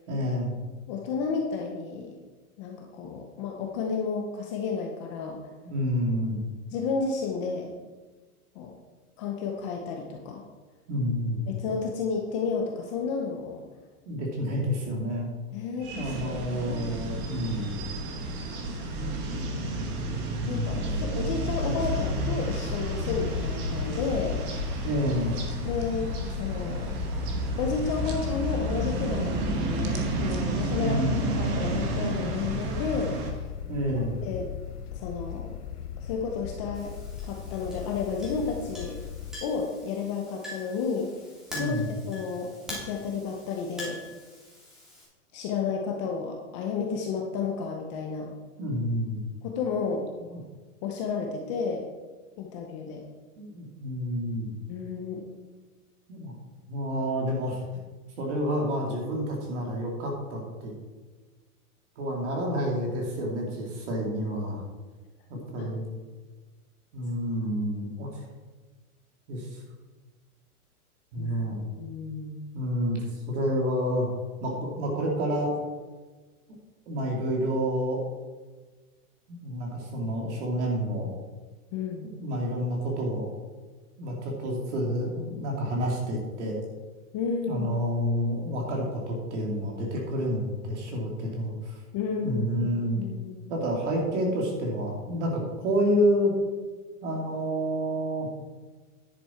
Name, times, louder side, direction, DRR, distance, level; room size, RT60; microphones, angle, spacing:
voice 1, 0.1-0.5 5.7-6.4 10.9-11.5 14.1-15.3 16.0-17.8 19.0-19.1 20.4-21.0 24.8-25.4 30.8-31.2 33.7-34.2 41.5-41.9 48.6-49.2 50.3-50.4 53.4-54.5 56.1-56.4 56.7-57.6 58.2-60.7 62.0-64.6 65.3-65.8 66.9-68.2 69.3-69.6 71.1-71.6 72.5-74.1 74.4-75.6 76.9-78.1 79.3-81.1 82.2-83.3 84.0-86.6 87.5-91.8 92.2-93.1 93.5-96.3 97.0-98.3, equal, 50° right, -1 dB, 2.8 m, -29 dB
voice 2, 0.9-2.1 2.6-5.4 6.7-7.7 8.6-8.7 9.2-10.4 11.5-13.6 15.5-16.9 18.6-19.2 20.5-24.4 25.6-27.0 27.6-33.5 34.2-34.5 34.9-35.5 36.0-36.9 37.2-39.0 39.4-41.1 41.6-42.5 42.8-44.0 45.3-48.3 49.4-50.1 50.8-51.9 52.4-53.0 54.7-55.3 65.6-65.7 71.2-71.3 71.8-72.4 81.7-82.1 87.1-87.7 91.9-93.5, left 5 dB, 20° left, 1 dB, 0.6 m, -32 dB
sound 1, 15.8-33.3, right 2 dB, 25° right, 1.1 m, -31 dB
sound 2, 21.5-39.4, left 9 dB, 80° left, 1.0 m, -37 dB
Chink clink, 36.7-45.0, left 1 dB, ahead, 2.6 m, -43 dB
10.5 x 8.2 x 4.4 m, 1.3 s
hypercardioid pair, 160°, 45 cm